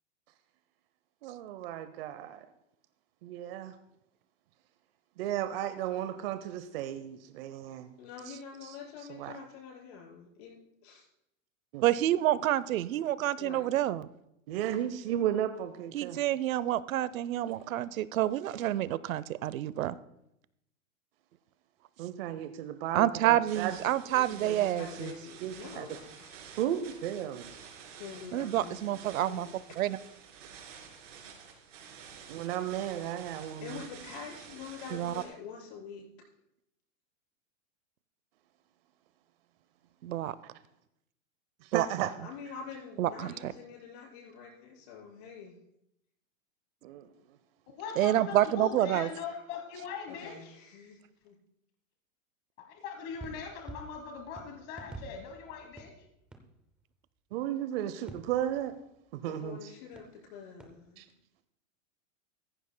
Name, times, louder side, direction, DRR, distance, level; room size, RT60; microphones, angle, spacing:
voice 1, 1.2-2.4 3.2-3.7 5.2-7.9 8.6-8.7 9.1-9.3 11.7-11.8 14.5-16.2 22.0-23.7 25.4-25.9 26.6-27.6 32.3-33.8 41.7-42.1 46.8-47.1 57.3-58.7 59.1-59.6 61.0-61.1, right 11 dB, 45° right, 9 dB, 0.7 m, -34 dB
voice 2, 8.0-11.1 13.4-13.6 24.1-26.4 28.0-29.6 33.6-36.1 42.2-45.6 50.1-51.4 59.2-61.0, left 6 dB, 50° left, -3 dB, 5.0 m, -46 dB
voice 3, 11.8-14.1 15.9-20.0 22.9-25.1 28.3-29.5 29.8-30.0 34.9-35.1 40.0-40.3 41.7-42.1 43.0-43.5 48.0-49.1, right 13 dB, 85° right, 18 dB, 0.7 m, -28 dB
sound 1, 23.5-35.3, right 7 dB, 65° right, 4.3 m, -50 dB
voice 4, 47.8-50.5 52.6-55.9, left 6 dB, 35° left, 4 dB, 1.2 m, -40 dB
sound 2, 53.1-57.1 58.1-59.3 59.9-61.0, right 2 dB, 5° right, 0.4 m, -49 dB
14.5 x 14.5 x 2.2 m, 0.82 s
supercardioid pair, 155°, 40 cm